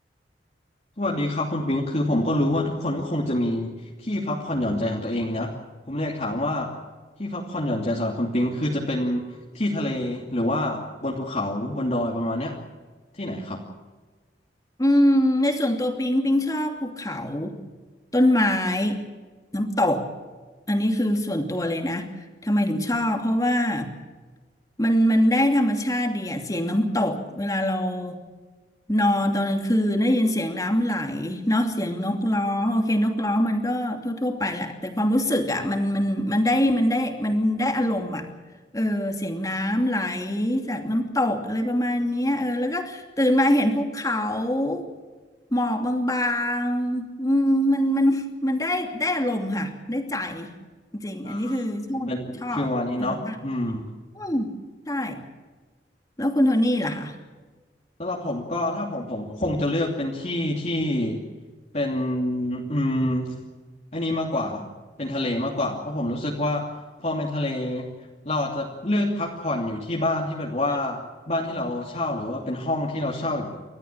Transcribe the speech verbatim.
สวัสดีครับคุณปิงคือผมก็รู้ว่าทุกคนก็คงจะมีที่พักผ่อนหย่อนใจของตัวเองนะผมเลยอยากถามว่าที่พักผ่อนหย่อนใจสำหรับคุณปิงคือจะเป็นที่ทะเลหรือว่าบนภูเขาบนดอยประมาณเนี้ยที่ไหนครับอืมในส่วนตัวปิงปิงชอบภูเขาต้นไม้น้ำตกอันนี้คือส่วนตัวเลยนะทำไมถึงชอบเพราะว่ามันมันได้ธรรมชาติดีอะเสียงน้ำตกเวลาเรานอนตอนกลางคืนได้ยินเสียงน้ำไหลเนาะเสียงนกร้องโอเคนกร้องมันก็ทั่วๆไปแหละแต่ความรู้สึกอะมันมันมันได้มันได้มันได้อารมณ์อะ เออเสียงน้ำไหลจากน้ำตกอะไรประมาณเนี้ยเออแล้วก็ตื่นมาเห็นภูเขาหมอกบางๆอืมมันมันมันได้ได้อารมณ์ค่ะได้ใจจริงๆอันนี้คือชอบเป็นชอบฟิลวันนี้เนาะมากอืม อืมใช่แล้วคุณโทนี่ล่ะคะสำหรับผมก็ถ้าผมผมคงจะเลือกเป็นที่ที่เป็นอืมอันนี้มากกว่าเป็นทะเลมากกว่าเพราะผมรู้สึกว่าพอเป็นทะเลเราอาจจะเลือกพักผ่อนอยู่ที่บ้านที่แบบว่าบ้านที่เราเช่าหรือว่าเป็นห้องที่เราเช่าอยู่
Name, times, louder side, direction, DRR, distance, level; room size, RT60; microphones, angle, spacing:
voice 1, 1.0-3.7 4.0-5.5 5.9-6.7 7.2-9.2 9.5-12.6 13.1-13.6 51.2-51.6 52.0-53.9 58.0-61.2 61.7-63.4 63.9-64.7 65.0-66.7 67.0-67.9 68.2-71.0 71.3-73.6, left 1 dB, 40° left, -2 dB, 2.8 m, -26 dB
voice 2, 14.8-17.6 18.1-19.0 19.5-20.1 20.7-22.1 22.4-23.9 24.8-28.2 28.9-38.3 38.7-44.9 45.5-50.5 50.9-52.1 52.4-52.7 53.0-53.4 54.1-54.5 54.9-55.2 56.2-57.1 59.4-59.5, left 1 dB, 20° left, 4 dB, 2.8 m, -23 dB
30.0 x 14.0 x 7.5 m, 1.4 s
head